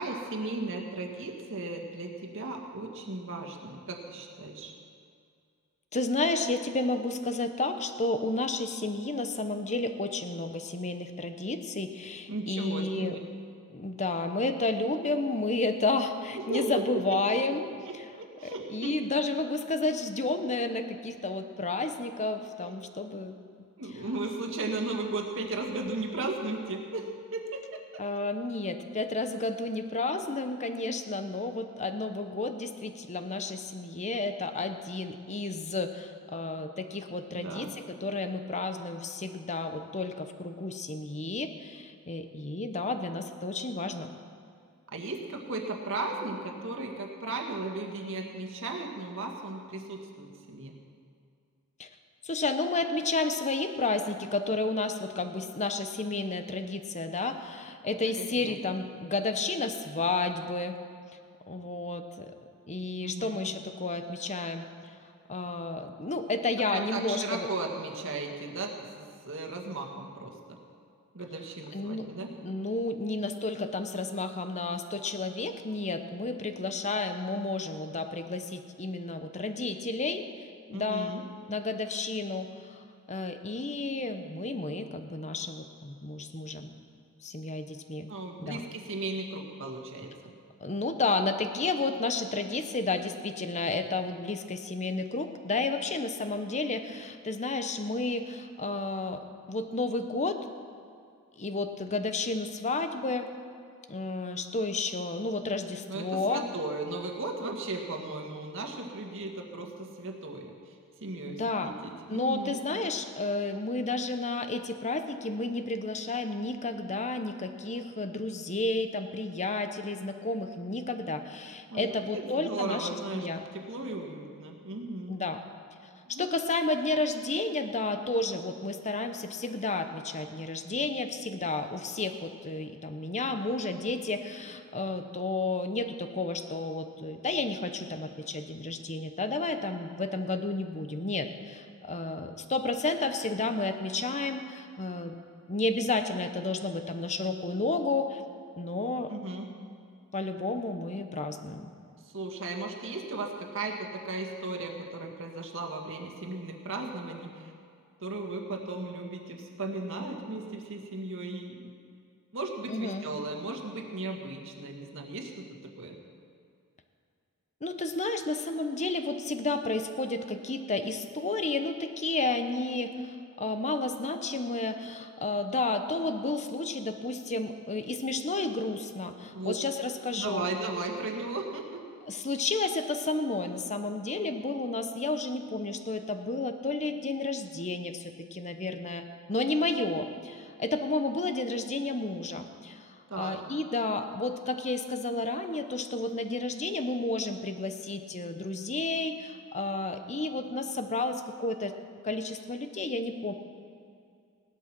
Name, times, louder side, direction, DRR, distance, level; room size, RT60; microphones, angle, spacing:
voice 1, 0.0-4.7 12.3-13.2 16.4-16.8 17.1-17.2 17.9-18.9 23.8-28.0 37.3-37.7 44.9-50.7 58.2-58.5 63.0-63.4 66.7-70.6 71.1-72.3 80.7-81.2 88.1-90.1 105.9-110.7 111.0-112.6 121.7-125.2 126.1-126.2 149.1-149.5 152.1-157.5 158.0-161.7 162.3-166.0 179.3-179.5 180.2-181.8 193.1-193.4, right 2 dB, 65° right, 2 dB, 1.8 m, -36 dB
voice 2, 5.9-13.1 13.7-17.6 17.9-18.0 18.4-23.3 28.0-44.1 51.8-51.9 52.2-60.8 61.5-62.3 62.7-64.6 65.3-67.5 71.7-72.1 72.4-81.1 81.5-86.7 87.2-88.1 88.4-88.7 90.6-100.4 101.4-103.3 103.9-106.4 111.3-111.8 112.1-123.4 125.1-125.4 126.1-145.1 145.5-148.2 148.5-149.1 150.1-151.7 162.7-163.1 167.6-180.4 182.0-201.7 202.0-203.3, left 3 dB, 35° left, 8 dB, 0.9 m, -31 dB
17.0 x 12.5 x 6.1 m, 2.3 s
head